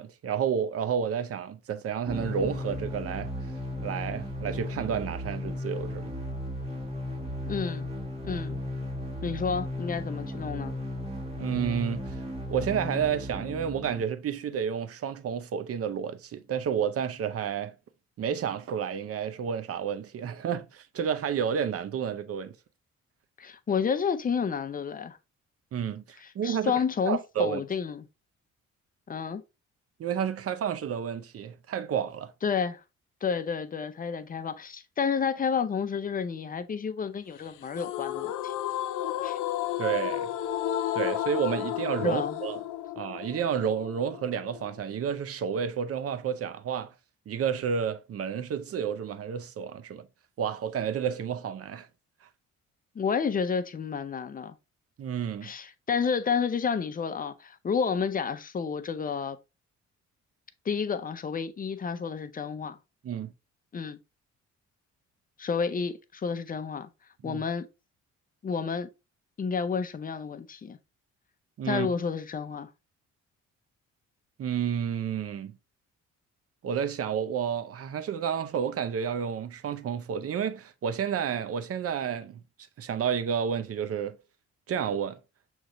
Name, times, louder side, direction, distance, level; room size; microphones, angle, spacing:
voice 1, 0.0-3.3 3.8-6.1 11.4-12.2 12.5-17.7 18.2-22.5 25.7-26.8 27.1-27.6 30.0-32.3 39.8-40.3 40.9-42.6 43.0-46.9 47.3-50.1 50.4-51.9 55.0-55.5 63.0-63.3 67.2-67.4 71.6-71.9 74.4-75.5 76.6-82.4 82.8-84.2 84.7-85.2, right 8 dB, 50° right, 0.7 m, -30 dB
sound 1, 2.1-14.0, left 1 dB, 20° right, 1.3 m, -35 dB
voice 2, 7.4-7.9 8.2-8.6 9.2-10.7 23.4-25.2 26.4-28.1 29.1-29.4 32.4-32.8 33.2-38.5 39.2-39.4 42.0-42.4 52.9-54.6 55.4-59.4 60.6-62.8 63.7-64.0 65.4-66.9 67.2-67.7 68.4-68.9 69.4-70.8 71.7-72.7, left 6 dB, 30° left, 0.6 m, -30 dB
sound 2, 37.8-44.8, left 12 dB, 85° left, 0.6 m, -32 dB
6.3 x 3.0 x 2.6 m
cardioid pair, 90°, 30 cm